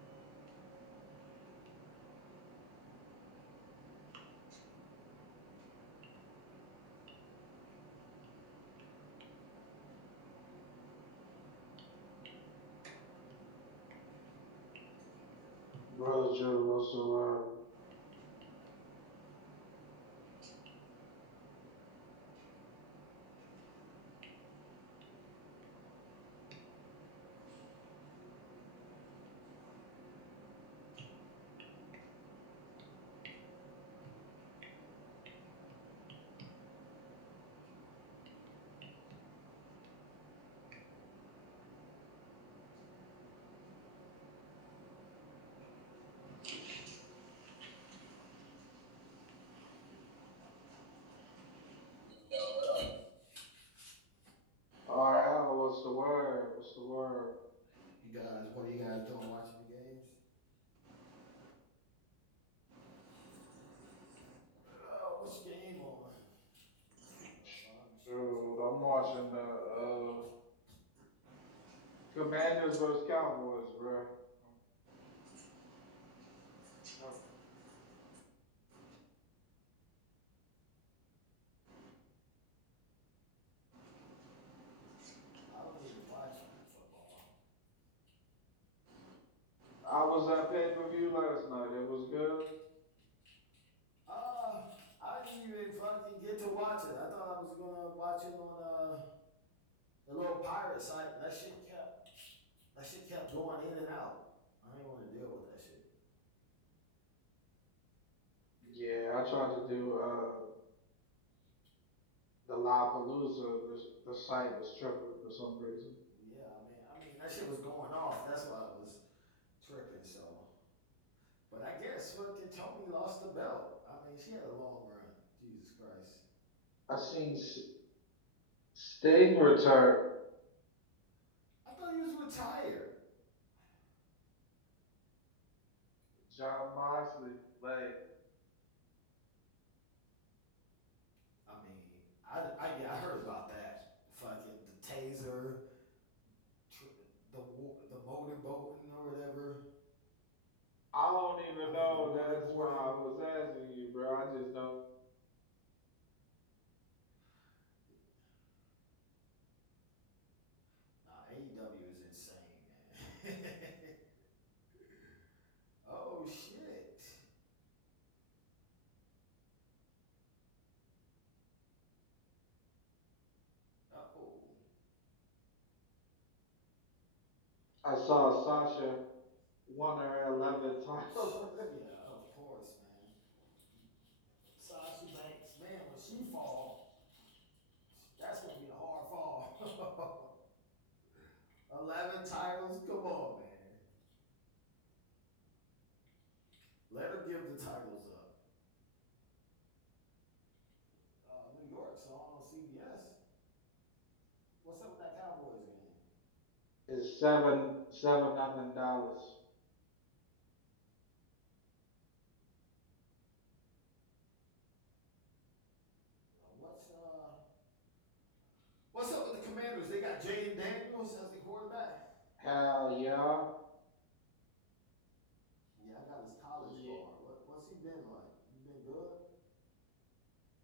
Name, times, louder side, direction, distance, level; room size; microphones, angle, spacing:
voice 1, 0.0-16.0 17.9-23.9 24.1-40.4 40.6-52.0 52.3-52.8 54.7-55.2 61.1-61.2 63.2-63.4 64.1-64.3 67.1-67.3 71.7-72.0 75.0-75.5 76.8-77.0 77.6-77.7 81.7-81.9 84.0-84.1 84.9-85.5 88.9-89.0, right 1 dB, 75° right, 1.3 m, -51 dB
voice 2, 15.9-17.5 54.9-57.3 67.4-67.6 68.1-70.3 72.1-74.1 77.0-77.1 89.8-92.4 108.6-110.5 112.5-115.9 126.9-127.6 128.8-130.0 136.3-137.3 137.6-137.9 150.9-154.7 177.8-179.0 179.7-181.7 206.9-209.3 222.4-223.5 226.7-226.9, equal, 70° left, 1.0 m, -34 dB
voice 3, 52.0-52.9 53.2-54.0 58.0-60.0 63.1-63.3 64.5-68.5 85.5-86.4 86.7-87.3 90.8-90.9 94.1-99.1 100.1-101.9 102.1-102.3 102.7-104.1 104.6-105.8 116.1-119.0 119.6-120.4 121.5-125.1 125.4-126.2 131.8-132.9 141.5-143.8 144.1-145.5 146.7-149.6 151.6-152.9 161.0-163.9 164.7-165.2 165.8-167.2 173.9-174.5 181.1-181.4 181.7-183.1 183.3-183.8 184.5-186.8 187.1-187.3 187.9-190.1 191.1-191.3 191.7-193.7 196.9-198.2 201.2-203.1 204.6-205.9 216.3-217.3 218.9-222.1 225.8-229.1, equal, 45° right, 0.7 m, -45 dB
4.7 x 2.3 x 2.6 m
omnidirectional pair, 2.2 m